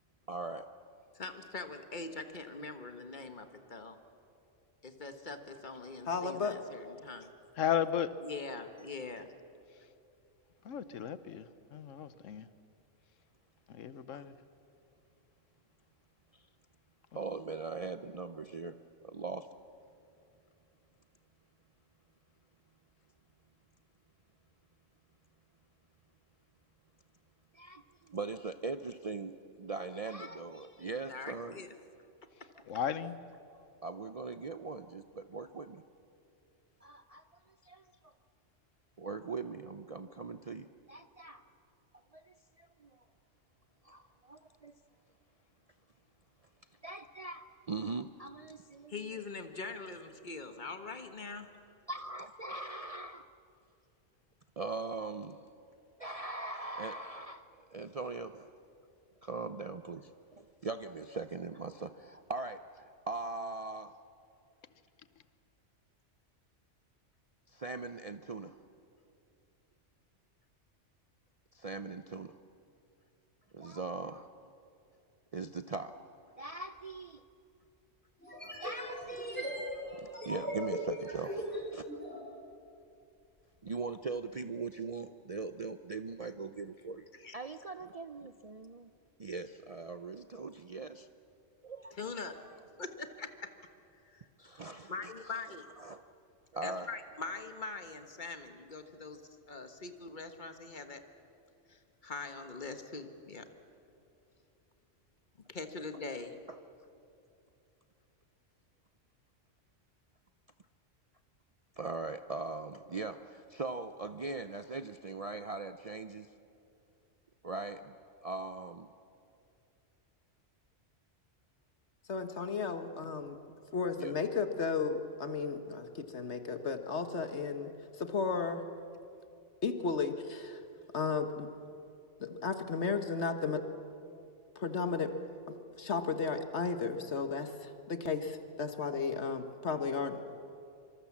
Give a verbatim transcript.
All right. Something start with H. I can't remember the name of it though. It's that stuff that's only in season at a certain time. Halibut? Yeah, yeah. Oh, tilapia. That's what I was thinking. Like everybody. Hold on a minute. I had the numbers here. I lost them. But it's an interesting dynamic though. Yes, sir. Whiting? Uh, we're going to get one. Just but work with me. Work with me. I'm, I'm coming to you. Mm-hmm. He using them journalism skills. All right now. Um, Antonio, calm down, please. Y'all give me a second, my son. All right. Uh, salmon and tuna. Salmon and tuna is uh is the top. Yeah, give me a second, y'all. You want to tell the people what you want? They'll they'll they might go get it for you. Are you gonna give me the salmon? Yes, I already told you. Yes. Tuna. Mahi mahi. That's uh, right. Mahi mahi and salmon. You go to those uh, seafood restaurants, they have that high on the list too. Yeah. Catch of the day. All right. Um, yeah. So again, that's interesting, right? How that changes, right? Um, so Antonio, um, for the makeup though, I mean, I keep saying makeup, but Ulta and Sephora equally, um, African Americans are not the predominant shopper there either. So that's the case. That's why they um, probably aren't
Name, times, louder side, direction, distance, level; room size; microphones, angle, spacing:
voice 1, 0.3-0.7 14.1-14.2 16.3-16.4 17.1-18.7 19.0-19.5 27.5-31.6 33.8-35.8 36.8-37.3 37.7-38.1 39.0-41.4 42.1-43.0 43.8-44.7 46.8-49.2 51.9-53.3 54.6-55.5 56.0-58.5 59.2-64.0 67.5-68.6 71.5-72.4 73.5-74.3 75.3-76.0 76.4-77.2 78.6-79.6 80.0-81.9 83.6-87.1 87.3-88.9 89.2-91.1 91.6-92.0 92.4-92.6 94.4-95.4 95.8-96.0 96.5-96.9 106.5-106.6 111.8-116.3 117.4-118.0 118.2-118.9 124.0-124.1, right 3 dB, 40° right, 0.5 m, -41 dB
voice 2, 1.1-4.0 4.8-7.3 8.2-9.3 31.1-31.7 48.9-51.5 87.2-87.4 92.0-92.4 92.8-93.5 94.0-94.3 94.9-95.7 96.6-99.2 99.5-101.0 101.7-103.4 105.5-106.4, left 4 dB, 40° left, 1.6 m, -43 dB
voice 3, 6.1-6.6 122.1-123.3 123.7-128.6 129.6-130.6 130.9-131.5 132.2-133.6 134.5-135.1 135.5-140.2, left 5 dB, 65° left, 1.6 m, -34 dB
voice 4, 7.6-8.1 10.6-11.4 11.7-12.5 13.7-14.3 32.7-33.2, left 9 dB, 85° left, 1.2 m, -34 dB
sound 1, 76.8-76.9 78.2-82.2, equal, 10° left, 6.1 m, -39 dB
25.0 x 25.0 x 7.3 m
omnidirectional pair, 1.3 m